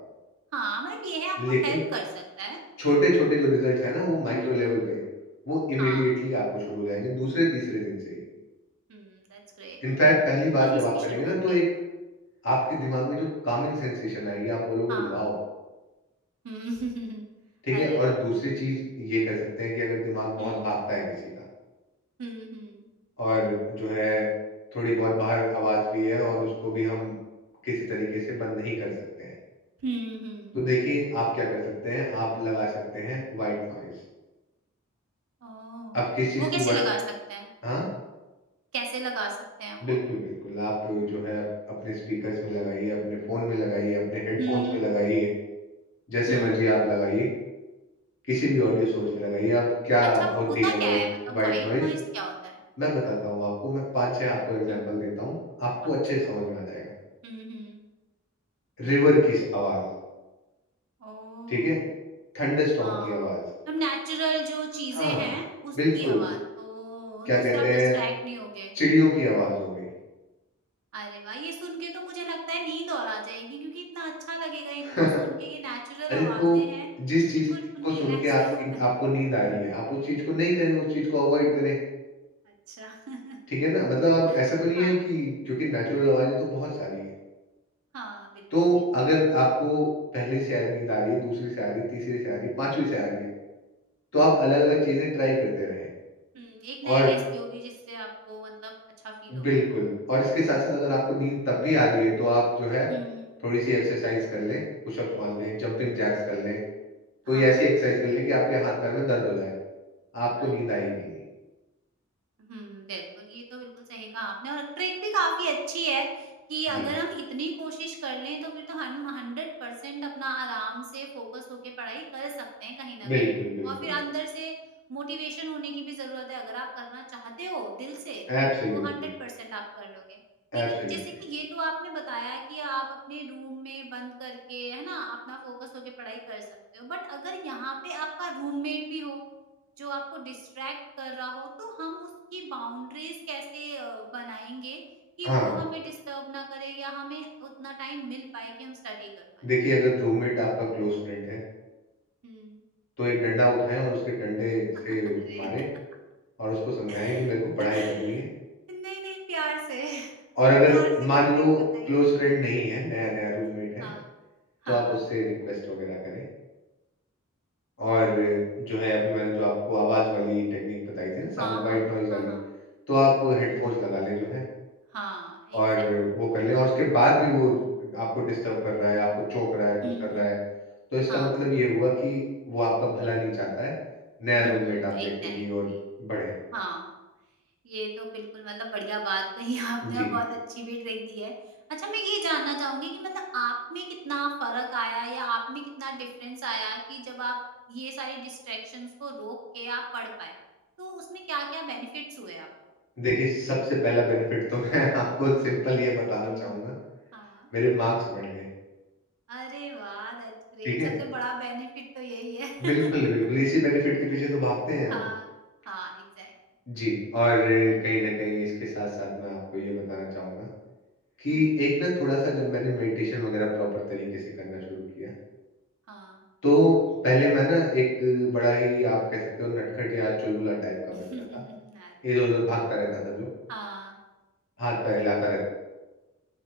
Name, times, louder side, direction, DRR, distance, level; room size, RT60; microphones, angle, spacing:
voice 1, 0.5-2.6 4.3-5.0 5.8-6.1 8.1-8.4 8.9-9.8 10.5-11.6 14.9-15.2 16.4-17.2 17.7-18.2 20.4-20.8 22.2-22.9 29.8-30.6 35.4-36.0 36.4-37.0 37.3-37.5 38.7-40.0 44.4-44.8 46.3-46.7 50.0-52.6 54.7-54.9 55.8-55.9 56.2-56.3 57.2-57.8 61.0-61.8 62.8-63.3 63.7-68.7 70.9-76.9 77.4-78.6 79.5-79.6 82.5-83.4 84.3-84.4 84.8-85.0 87.9-88.5 96.3-98.7 99.0-99.5 102.9-103.3 107.2-107.6 110.4-110.5 112.4-123.3 123.6-124.5 124.9-128.3 128.7-130.2 130.5-136.4 136.7-139.2 139.8-144.8 145.2-149.3 152.2-152.6 154.8-155.5 156.9-157.3 157.6-158.3 158.7-160.1 160.6-162.1 163.8-164.1 164.6-165.0 167.9-168.0 171.4-171.9 172.1-172.4 173.5-173.8 174.9-175.9 179.8-180.5 181.1-181.4 184.3-185.8 186.5-186.9 187.6-191.3 191.7-197.4 197.7-200.4 200.8-202.5 206.2-206.5 207.1-207.5 209.3-212.9 214.9-215.3 215.7-216.3 221.3-221.6 225.9-226.2 230.9-231.9 233.5-234.0, right 3 dB, 80° right, 3 dB, 0.5 m, -35 dB
voice 2, 1.4-1.8 2.8-5.0 5.5-8.2 9.8-11.6 12.4-15.3 17.6-21.0 21.4-21.5 23.2-24.3 24.7-27.1 27.6-28.9 29.2-29.3 30.5-33.9 35.9-36.8 37.6-37.8 39.8-41.4 41.8-45.3 46.1-47.3 48.3-51.0 51.3-51.9 52.8-56.9 58.8-59.9 61.5-61.8 62.3-63.4 64.9-65.2 65.7-66.2 67.2-68.0 68.7-69.9 74.8-75.2 76.1-76.6 77.0-77.5 77.8-81.8 83.5-87.1 88.5-93.3 94.1-95.9 96.8-97.1 99.3-102.9 103.4-106.6 107.3-109.5 110.1-111.2 116.7-116.8 123.0-123.9 128.3-128.8 130.5-131.0 145.2-145.6 149.4-151.4 153.0-155.6 156.4-158.2 160.4-161.6 161.9-163.9 164.7-166.2 167.8-172.3 172.9-174.4 175.5-180.3 180.9-183.7 184.2-185.7 186.0-186.3 189.8-190.1 203.0-206.7 207.5-208.5 210.6-210.9 212.6-215.0 216.7-220.5 221.2-225.1 226.4-226.8 227.0-231.0 231.3-231.4 232.0-233.3 234.6-235.4, equal, 65° left, -5 dB, 1.1 m, -25 dB
3.1 x 2.1 x 2.9 m, 1.1 s
head